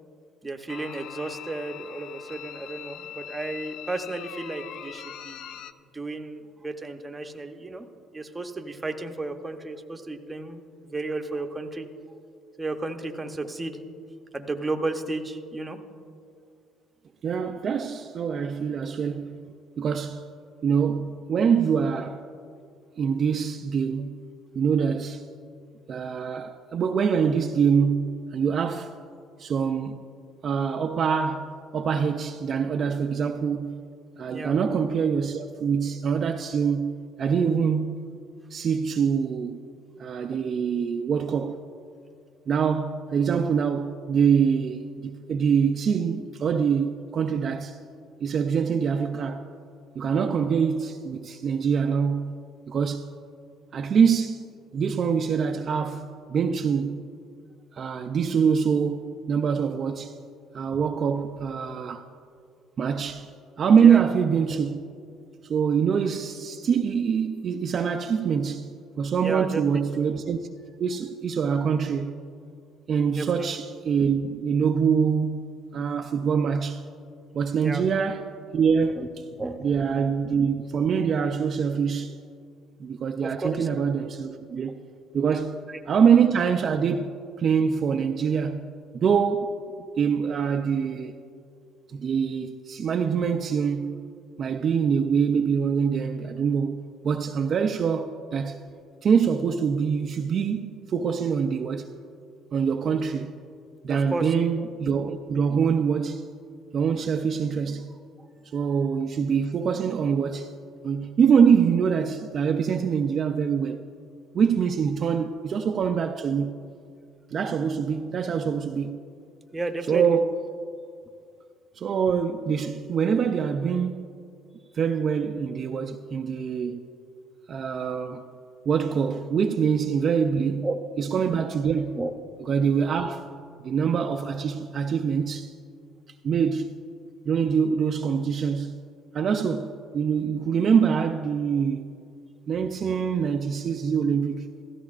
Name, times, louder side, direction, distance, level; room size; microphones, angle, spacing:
voice 1, 0.4-5.5 5.9-7.9 8.1-11.9 12.6-13.8 14.3-15.8 34.3-34.6 63.8-64.1 69.2-69.6 73.1-73.5 77.6-77.8 79.0-79.1 79.4-79.7 83.2-83.7 85.3-85.4 103.9-104.3 119.5-120.2 130.6-130.9 131.9-132.1, right 2 dB, 15° right, 0.7 m, -33 dB
sound 1, 0.7-5.7, left 10 dB, 65° left, 0.3 m, -41 dB
voice 2, 17.2-20.2 20.6-22.2 23.0-24.2 24.5-25.2 25.9-28.9 29.4-30.0 30.4-33.9 34.2-38.1 38.5-39.6 40.0-41.6 42.5-47.8 48.2-49.5 50.0-52.4 52.7-53.0 53.7-54.4 54.7-57.1 57.7-60.1 60.5-62.0 62.8-63.3 63.6-64.8 65.5-70.4 70.8-72.2 72.9-76.8 77.3-79.0 79.6-82.2 82.8-84.8 85.1-88.7 88.9-89.6 90.0-91.2 91.9-98.6 99.0-101.9 102.5-103.3 103.8-106.3 106.7-107.9 108.5-110.5 110.8-113.9 114.3-116.6 117.3-119.0 119.9-120.3 121.8-124.1 124.7-126.9 127.5-128.2 128.7-130.7 131.0-132.0 132.5-133.3 133.6-135.5 136.2-136.7 137.2-138.8 139.1-141.9 142.5-144.5, right 6 dB, 40° right, 0.4 m, -24 dB
16.0 x 13.5 x 2.4 m
cardioid pair, 130°, 0 cm